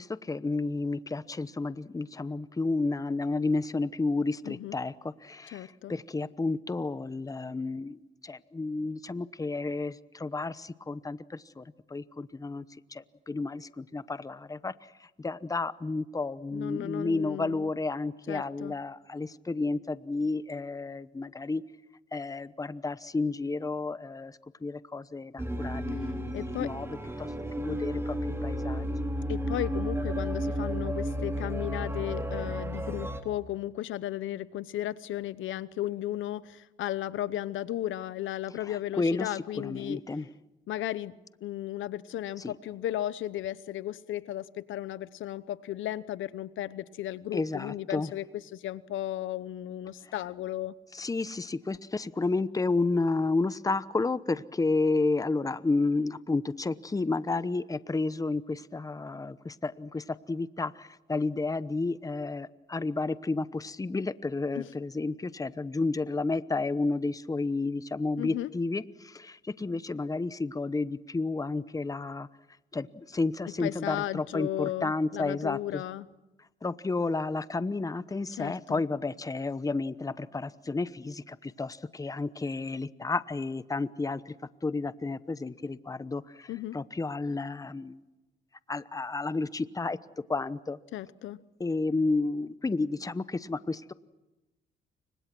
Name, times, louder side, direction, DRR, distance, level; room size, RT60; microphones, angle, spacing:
voice 1, 0.0-12.6 12.9-14.7 15.0-21.6 22.1-26.9 27.2-28.9 38.7-40.3 42.4-42.5 47.3-48.1 50.9-72.3 72.7-75.8 76.6-84.3 84.6-88.0 88.7-90.0 90.3-90.8 91.6-93.9, left 3 dB, 15° left, 15 dB, 0.9 m, -31 dB
voice 2, 4.4-4.8 5.5-5.9 16.5-17.7 18.3-18.7 26.3-26.7 29.3-40.0 40.7-50.7 64.6-64.7 68.2-68.5 73.6-76.1 78.4-78.8 86.5-86.8 90.9-91.4, left 13 dB, 80° left, 17 dB, 0.9 m, -35 dB
sound 1, 25.4-33.2, equal, 10° right, 3.3 m, -32 dB
29.5 x 25.5 x 6.2 m, 1.0 s
cardioid pair, 90°, 20 cm